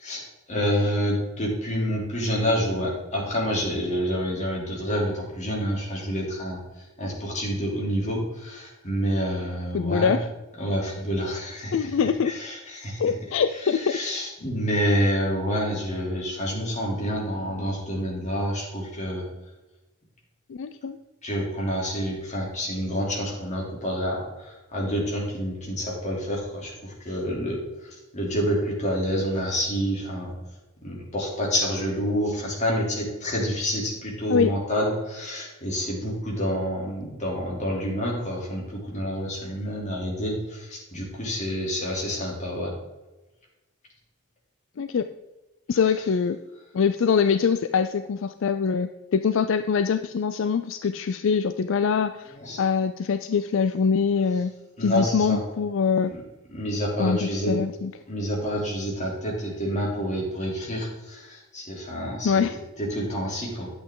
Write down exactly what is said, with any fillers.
Heu, depuis mon plus jeune âge, ouais. Après, moi, j'ai j'avais j'avais d'autres rêves étant plus jeune, hein. Enfin, je voulais être un, un sportif de haut niveau. Mais euh, ouais, Footballeur? ouais, footballeur. Mais euh, ouais, je, je, enfin, je me sens bien dans, dans ce domaine-là. Je trouve que, Ok. que- qu'on a assez, enfin, que c'est une grande chance qu'on a comparé à, à d'autres gens qui, qui ne savent pas le faire, quoi. Je trouve que le, le job est plutôt à l'aise, on est assis, enfin, on porte pas de charge lourde. Enfin, c'est pas un métier très difficile, c'est plutôt Oui. mental. Et c'est beaucoup dans, dans, dans l'humain, quoi. Enfin, beaucoup dans la relation humaine à aider. Du coup, c'est, c'est assez sympa, ouais. Ok. C'est vrai que on est plutôt dans des métiers où c'est assez confortable. euh, T'es confortable, on va dire, financièrement pour ce que tu fais. Genre, t'es pas là à te fatiguer toute la journée euh, Non, c'est physiquement ça. pour, euh, Mis à pour part un petit utiliser, salaire. Donc, mis à part utiliser ta tête et tes mains pour, é- pour écrire, c'est, enfin, ouais. c'est, t'es tout le temps assis, quoi.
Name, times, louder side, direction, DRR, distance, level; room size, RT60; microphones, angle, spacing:
voice 1, 0.5-6.6 7.0-10.2 10.6-11.9 12.2-13.0 13.6-19.3 21.2-30.3 30.8-42.7 52.3-52.6 54.8-55.4 56.1-56.2 56.5-57.5 58.1-62.4 62.8-63.7, equal, 35° left, -3 dB, 3.1 m, -28 dB
voice 2, 9.7-10.3 11.7-12.3 13.0-14.0 20.5-21.0 34.3-34.5 44.8-45.1 45.7-46.4 46.7-54.5 54.8-56.1 57.0-57.9 62.2-62.6, left 6 dB, 65° left, 10 dB, 0.4 m, -24 dB
11.0 x 8.2 x 3.8 m, 1.1 s
head